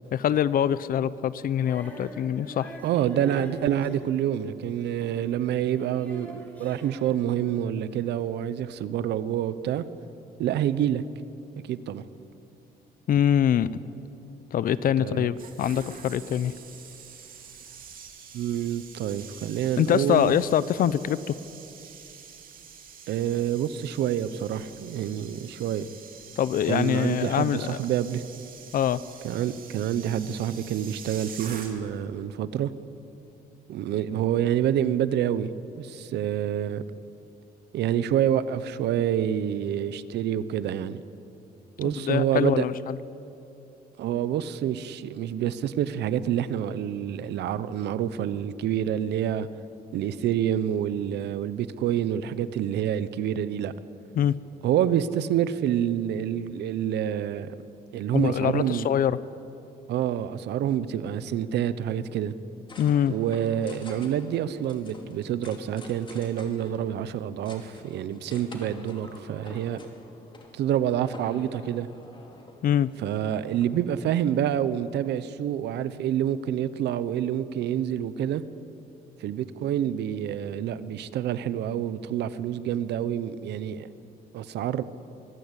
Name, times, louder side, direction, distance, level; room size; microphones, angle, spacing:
voice 1, 0.1-2.7 13.1-13.7 14.5-16.5 19.8-21.3 26.4-27.8 28.7-29.0 41.8-43.0 54.2-54.4 58.1-59.2 62.8-63.1 72.6-72.9, left 9 dB, 55° left, 0.6 m, -24 dB
Female singing, 1.5-7.9 8.6-8.7, equal, 10° left, 4.7 m, -44 dB
voice 2, 2.8-9.8 10.4-11.0 11.6-12.0 15.0-15.3 18.3-20.3 23.1-25.9 26.7-28.2 29.2-32.7 33.7-35.5 35.7-36.8 37.7-41.0 41.8-42.6 44.0-49.5 49.9-53.7 54.6-57.5 57.9-58.9 59.9-62.3 63.1-69.8 70.5-71.9 73.0-78.4 79.2-83.9 84.3-84.8, right 10 dB, 85° right, 0.9 m, -27 dB
sound 1, 15.1-32.1 32.3-32.6, right 7 dB, 55° right, 2.6 m, -46 dB
sound 2, 62.7-74.9, left 2 dB, 30° left, 2.8 m, -49 dB
23.5 x 15.5 x 8.3 m
cardioid pair, 140°, 17 cm